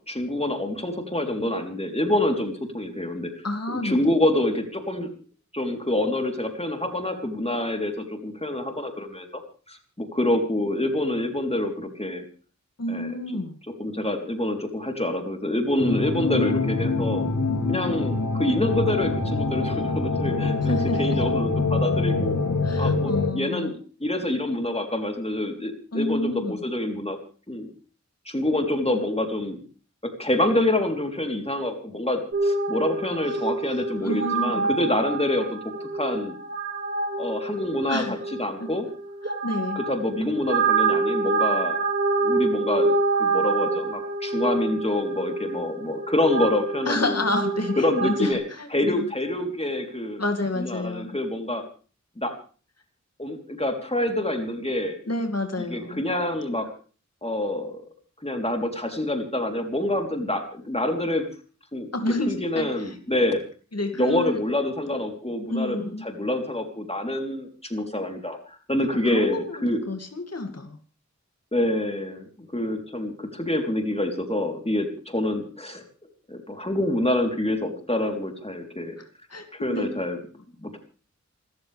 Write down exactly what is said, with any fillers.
중국어는 엄청 소통할 정도는 아닌데 일본어는 좀 소통이 돼요. 근데 아 네네. 중국어도 이렇게 쪼끔 좀 그 언어를 제가 표현을 하거나 그 문화에 대해서 쪼끔 표현을 하거나 그러면서 뭐 그러고 일본은 일본대로 그렇게 예 좀 음. 쪼끔 제가 일본어를 쪼끔 할 줄 알아서 그래서 일본은 일본대로 이렇게 해서 그냥 그 있는 그대로의 그 친구들은 제 제 개인적으로는 좀 받아들이고 아 뭐 어. 얘는 이래서 이런 문화고 아까 말씀드린 일 일본은 좀 더 음. 보수적인 문화고 음 중국은 좀 더 뭔가 좀 어 개방적이라고 하면 좀 표현이 이상한 것 같고 뭔가 뭐라고 표현을 정확히 해야 될지 모르겠지만 아. 그들 나름대로의 어떤 독특한 어 한국 문화 같지도 않고 네. 그렇다고 뭐 미국 문화도 당연히 아닌 뭔가 우리 뭔가 그 뭐라고 하죠? 막 중화민족 뭐 이렇게 뭐 뭐 그런 거라고 표현하면은 아 네네. 그런 뭔지 느낌의 대륙 네. 대륙의 그 맞아요, 문화라는 맞아요. 그 뭔가 나 엄 그러니까 프라이드가 있는 게 네 이게 맞아요. 그냥 막 어 그냥 나 뭐 자신감 있다가 아니라 뭔가 아무튼 나 나름대로의 부 아 이렇게 뭔지 알 풍기는 네 네 영어를 그 몰라도 상관없고 문화를 음. 잘 몰라도 상관없고 '나는 중국 사람이다.' 라는 그런 거 그게 그 보니까 신기하다. 네. 그 참 그 특유의 분위기가 있어서 이게 저는 예 뭐 '한국 문화랑 비교해서 어떻다.'라는 걸 잘 이렇게 표현을 네. 잘 못하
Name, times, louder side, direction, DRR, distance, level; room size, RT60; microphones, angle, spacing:
voice 1, 0.1-3.3 3.7-5.1 5.5-9.4 9.7-12.2 12.9-13.1 13.8-17.2 17.7-22.4 22.8-23.7 24.0-27.2 27.5-27.7 28.3-29.6 30.0-36.3 37.2-38.9 39.8-41.8 42.2-47.2 47.8-48.4 48.7-50.2 50.6-51.6 52.2-52.3 53.2-55.0 55.7-56.7 57.2-57.8 58.2-61.2 61.7-61.9 62.3-63.4 64.0-69.8 71.5-75.8 76.3-79.0 79.5-80.2 80.6-80.8, left 1 dB, 20° left, 3 dB, 3.6 m, -26 dB
voice 2, 3.4-4.0 12.8-13.6 20.6-21.2 22.6-23.7 25.9-26.6 34.0-34.7 37.9-38.2 38.6-38.7 39.2-39.8 46.9-49.1 50.2-51.1 55.1-56.0 61.9-62.9 63.2-63.3 63.7-64.3 65.5-66.1 69.0-70.8 79.0-79.9, left 2 dB, 60° left, 4 dB, 2.5 m, -29 dB
sound 1, 15.8-23.3, left 3 dB, 80° left, 3.4 m, -24 dB
sound 2, 32.3-48.3, right 3 dB, 45° right, 3.3 m, -27 dB
28.0 x 14.5 x 3.5 m, 0.38 s
wide cardioid pair, 60°, 29 cm